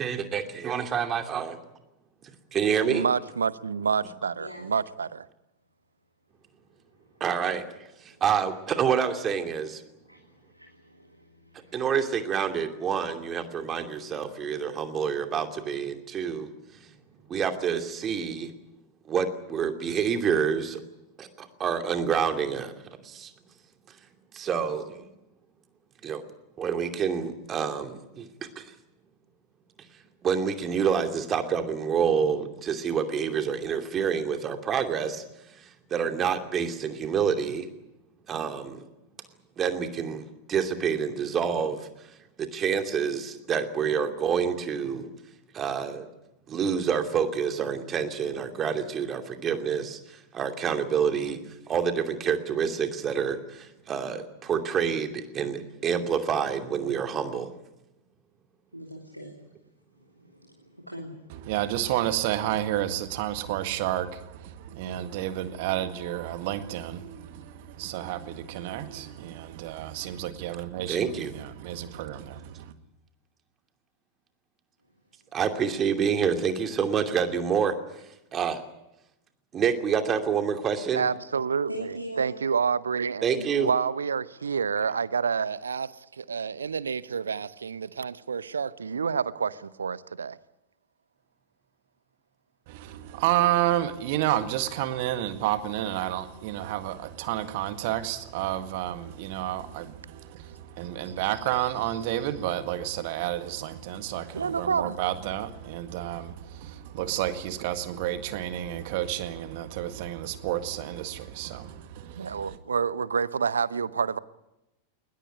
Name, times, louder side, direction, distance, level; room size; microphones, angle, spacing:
voice 1, 0.0-1.6 2.2-3.0 7.2-7.6 8.0-9.8 11.7-16.5 17.3-18.5 19.1-20.8 21.2-22.7 23.0-23.3 24.3-25.1 26.0-26.2 26.6-28.7 30.2-35.2 35.9-37.7 38.3-38.8 39.6-41.9 42.4-45.1 45.5-46.1 46.5-51.4 51.7-57.5 70.9-71.3 75.3-77.7 78.3-78.6 79.5-81.0 83.2-83.7, right 7 dB, 25° right, 2.7 m, -27 dB
voice 2, 2.9-5.3 80.9-90.4 104.3-105.0 112.1-114.2, right 6 dB, 70° right, 0.8 m, -28 dB
voice 3, 4.4-4.7 10.0-11.8 14.1-14.4 15.5-15.6 16.8-17.4 58.7-59.3 60.0-61.5 81.7-82.4, right 1 dB, 90° right, 3.0 m, -43 dB
voice 4, 61.3-72.7 92.7-112.6, right 13 dB, 50° right, 1.8 m, -30 dB
21.0 x 20.0 x 9.7 m
figure-of-eight pair, 90°, 0 cm